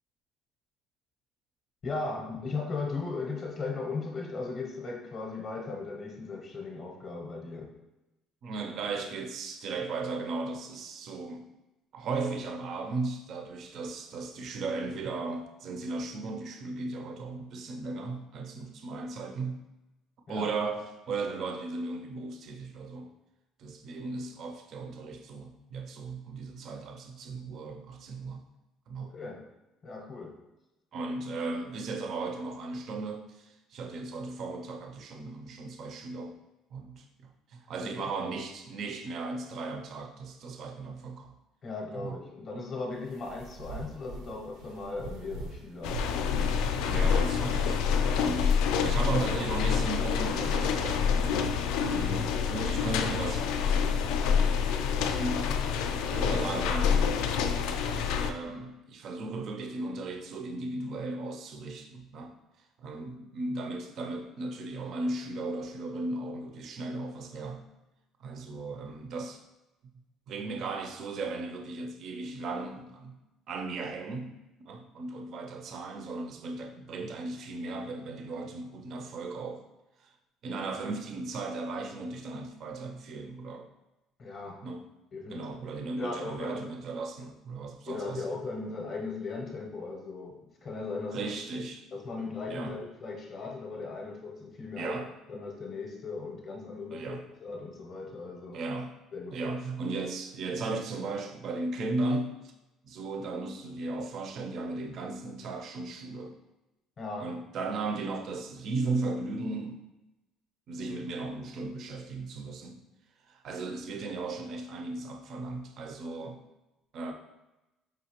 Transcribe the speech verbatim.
Ja, ich habe gehört, du äh, gibst jetzt gleich noch Unterricht, also geht's direkt quasi weiter mit der nächsten selbstständigen Aufgabe bei dir. Und gleich geht's direkt weiter, genau. Das ist so häufig am Abend, dadurch, dass, dass die Schüler entweder sind sie in der Schule und die Schule geht ja heute auch ein bisschen länger als nur zum Einzeiten. Ja, Oder, oder die Leute, die sind irgendwie berufstätig oder so. Deswegen ist oft der Unterricht so, jetzt so um diese Zeit ab siebzehn Uhr, achtzehn Uhr. Genau. okay. Ja, cool. Und ähm, ist jetzt aber heute noch eine Stunde. Ich hatte jetzt heute Vormittag hatte ich schon, schon zwei Schüler. Und ja. Also ich mache auch nicht, nicht mehr als drei am Tag. Das, das reicht mir dann vollkommen. Ja, glaube ich. Genau. Und dann ist es aber wirklich immer eins zu eins oder sind da auch öfter mal mehrere Schüler? Mehr als Ich habe aber tatsächlich noch nächsten, jetzt muss ich gucken, wie das, wie das ankommt. Ähm, ich versuche wirklich den Unterricht so individuell auszurichten. Ne? Ähm, damit, damit natürlich auch meine Schüler oder Schülerinnen auch wirklich schnell auch was lernen. Also ähm, das bringt mir gar nicht so sehr, wenn die wirklich jetzt ewig lang an mir hängen, ne, und, und weiter zahlen, sondern es bringt, bringt eigentlich viel mehr, wenn, wenn die Leute einen guten Erfolg auch in einer vernünftigen Zeit erreichen und dich dann einfach weiterempfehlen oder, Ja, ne, definitiv. genau, oder dir eine Ja, gute Bewertung hinterlassen oder was jeder sonst hat ja was. auch sein, sein eigenes Lerntempo. Also es kann ja sein, dass man, Richtig, dass man im gleichen ja, Level vielleicht startet, aber der eine trotzdem viel mehr ja, aufnimmt dann als der nächste und ganz andere ja. Bedürfnisse hat und so weiter. Also Ja, sehr gut. ja. Und jetzt, jetzt habe ich zum Beispiel bei den Kindern, so, da musst du dir auch vorstellen, die haben ja den ganzen Tag schon Schule. Ja, Und dann haben die noch das Riesenvergnügen, sich mit mir noch eine Stunde beschäftigen zu müssen. Also es wird denen ja auch schon echt einiges abverlangt. Also äh,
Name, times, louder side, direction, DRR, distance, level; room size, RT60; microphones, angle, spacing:
voice 1, 1.8-7.7 20.3-20.5 29.0-29.5 29.8-30.4 37.8-38.1 41.6-46.1 84.2-84.7 85.1-85.5 86.0-86.6 87.9-91.3 91.9-95.0 95.3-98.6 99.1-99.5 107.0-107.4, left 3 dB, 30° left, 0 dB, 0.6 m, -37 dB
voice 2, 8.4-11.5 11.9-19.6 20.3-23.1 23.6-28.4 28.9-29.1 30.9-36.3 36.7-37.1 37.5-41.3 41.9-42.2 46.8-47.8 48.2-53.5 55.1-55.6 55.8-57.1 57.6-62.3 62.8-67.6 68.2-69.4 70.3-73.1 73.5-74.3 74.6-79.6 80.0-80.1 80.4-83.7 84.6-84.8 85.3-88.2 91.1-91.9 92.5-92.7 94.8-95.1 96.9-97.2 98.5-98.9 99.3-102.3 102.8-106.3 107.2-109.8 110.7-112.8 113.3-116.4 116.9-117.1, right 3 dB, 40° right, 4 dB, 0.4 m, -36 dB
sound 1, 42.9-49.3, right 2 dB, 85° right, 0.6 m, -44 dB
sound 2, 45.8-58.3, left 6 dB, 80° left, 0.4 m, -27 dB
5.0 x 3.1 x 2.9 m, 0.99 s
cardioid pair, 175°, 0 cm